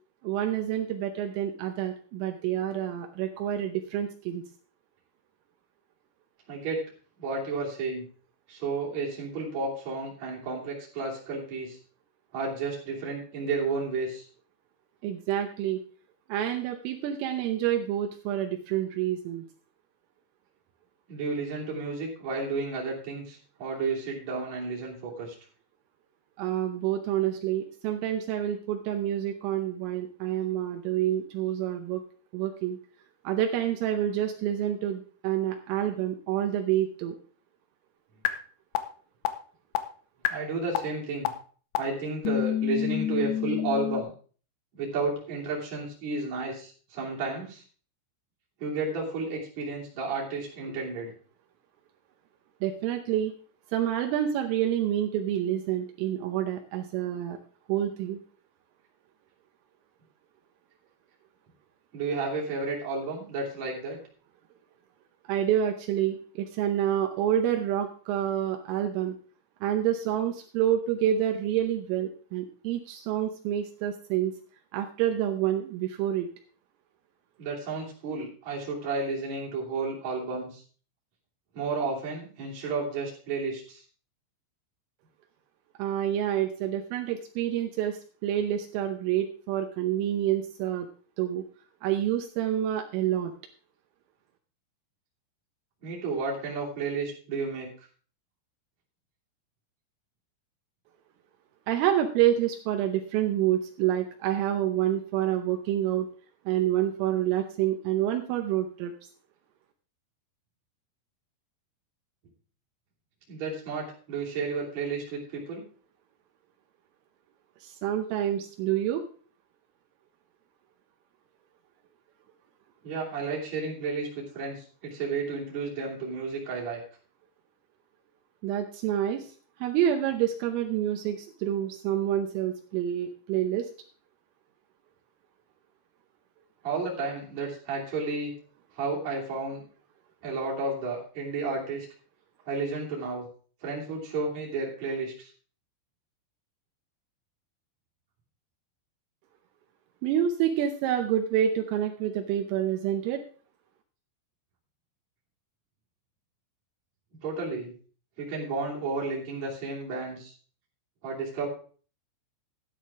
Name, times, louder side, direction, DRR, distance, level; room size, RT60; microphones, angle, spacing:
voice 1, 0.2-4.4 15.0-15.8 16.3-19.5 26.4-32.0 32.3-32.8 33.2-37.2 52.6-53.3 53.7-57.4 57.7-58.2 65.3-69.2 69.6-74.3 74.7-76.3 85.8-90.9 91.2-91.4 91.8-93.3 101.7-106.1 106.5-108.9 117.6-119.0 128.4-133.7 150.0-153.2, right 11 dB, 80° right, 5 dB, 3.3 m, -28 dB
voice 2, 6.5-6.8 7.2-8.0 8.5-11.8 12.3-14.3 21.1-25.3 40.3-41.3 41.8-44.1 44.8-47.6 48.6-51.1 61.9-64.0 77.4-80.6 81.5-83.8 95.8-97.7 113.3-115.6 122.8-126.8 136.6-138.3 138.8-139.6 140.2-141.9 142.5-143.3 143.6-145.3 157.2-157.7 158.2-160.3 161.0-161.5, right 3 dB, 40° right, -4 dB, 3.4 m, -32 dB
sound 1, 38.3-38.4 38.8-38.9 39.3-39.4 39.8-39.9 40.3-40.4 40.8-40.9 41.3-41.4 41.8-41.9 42.3-44.0, left 12 dB, 85° left, 2.5 m, -27 dB
12.5 x 10.5 x 3.5 m, 0.41 s
omnidirectional pair, 6.0 m